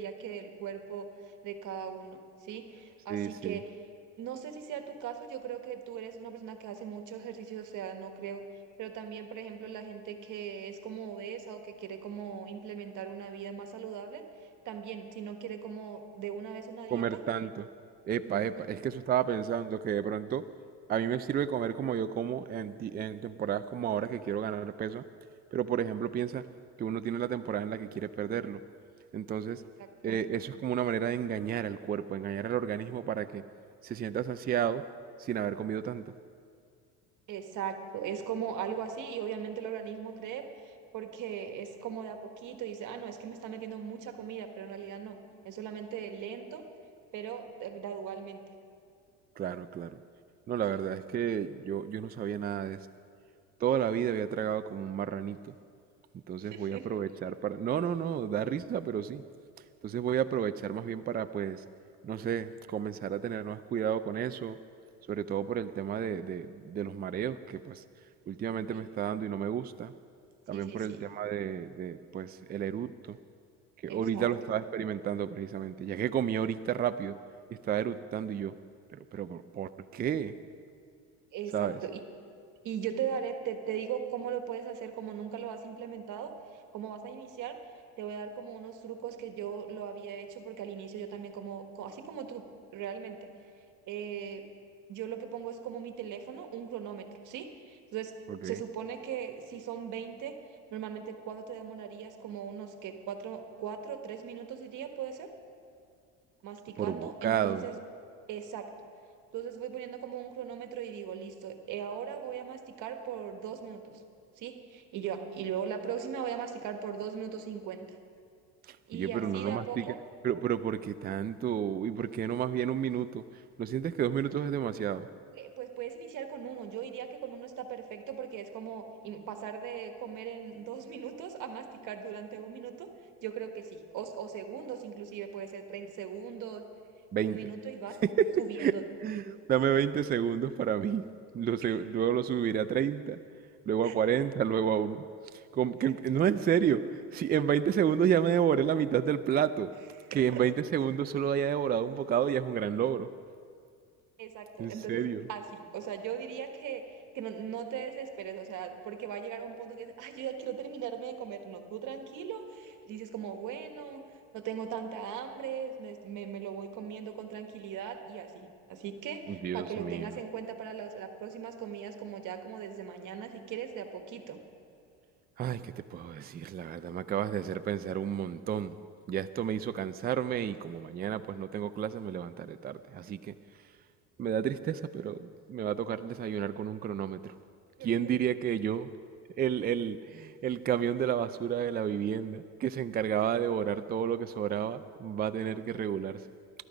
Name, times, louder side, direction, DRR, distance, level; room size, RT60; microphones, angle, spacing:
voice 1, 0.0-3.7 4.2-8.4 8.8-17.2 18.3-18.7 29.8-30.2 37.3-45.2 45.4-46.6 47.1-48.4 50.7-50.9 56.4-56.9 68.7-68.8 70.5-71.0 73.9-74.3 81.3-82.0 82.6-87.6 88.0-93.3 93.9-94.4 94.9-98.1 98.4-100.4 100.7-105.3 106.4-107.8 108.3-108.7 109.3-114.0 114.4-118.0 118.9-120.0 125.3-132.9 133.2-136.7 137.2-138.0 138.4-138.8 143.8-143.9 150.1-150.4 154.2-164.0 164.3-174.4 187.8-188.0, right 8 dB, 55° right, 6 dB, 1.7 m, -39 dB
voice 2, 3.1-3.6 16.9-17.7 18.0-20.4 20.9-25.0 25.5-26.4 26.8-28.6 29.1-29.6 30.0-33.4 33.8-34.8 35.2-36.0 49.4-50.0 50.5-52.8 53.6-55.5 56.3-59.2 59.8-61.6 62.0-64.6 65.1-67.8 68.3-69.9 70.5-73.2 73.8-77.1 77.6-78.5 78.9-80.3 81.5-81.8 98.3-98.6 106.8-107.7 118.7-120.0 120.2-123.2 123.6-125.1 137.1-137.4 138.2-138.3 138.6-138.7 139.0-141.0 141.3-143.2 143.7-145.0 145.3-149.7 150.1-153.1 154.6-155.3 169.3-170.1 175.4-178.8 179.1-183.4 184.2-187.3 187.8-188.9 189.4-196.2, right 9 dB, 25° right, 11 dB, 0.5 m, -31 dB
17.5 x 12.0 x 5.2 m, 2.3 s
supercardioid pair, 95°, 36 cm